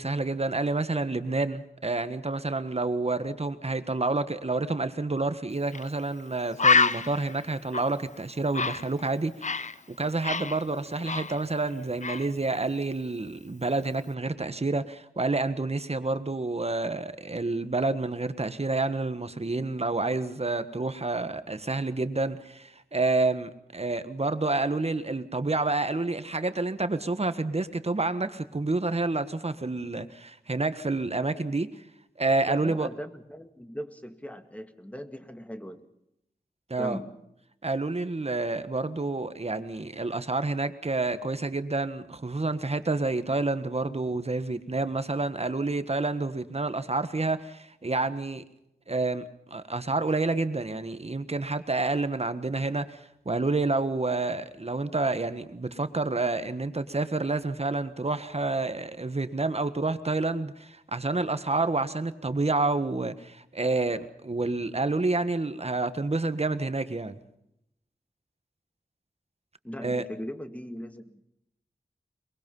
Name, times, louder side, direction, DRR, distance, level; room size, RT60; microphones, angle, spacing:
voice 1, 0.0-9.7 10.0-31.7 32.2-32.9 36.7-37.0 37.6-48.4 48.9-67.2 69.8-70.0, right 3 dB, 40° right, 11 dB, 1.5 m, -29 dB
Bird, 5.7-5.9 6.2-6.3 6.6-9.8 10.0-11.7 12.0-12.3, left 4 dB, 50° left, 0.7 m, -27 dB
voice 2, 32.5-35.9 36.8-37.2 69.6-71.2, equal, 10° left, 8 dB, 2.1 m, -39 dB
23.0 x 22.5 x 5.5 m, 0.80 s
wide cardioid pair, 75°, 16 cm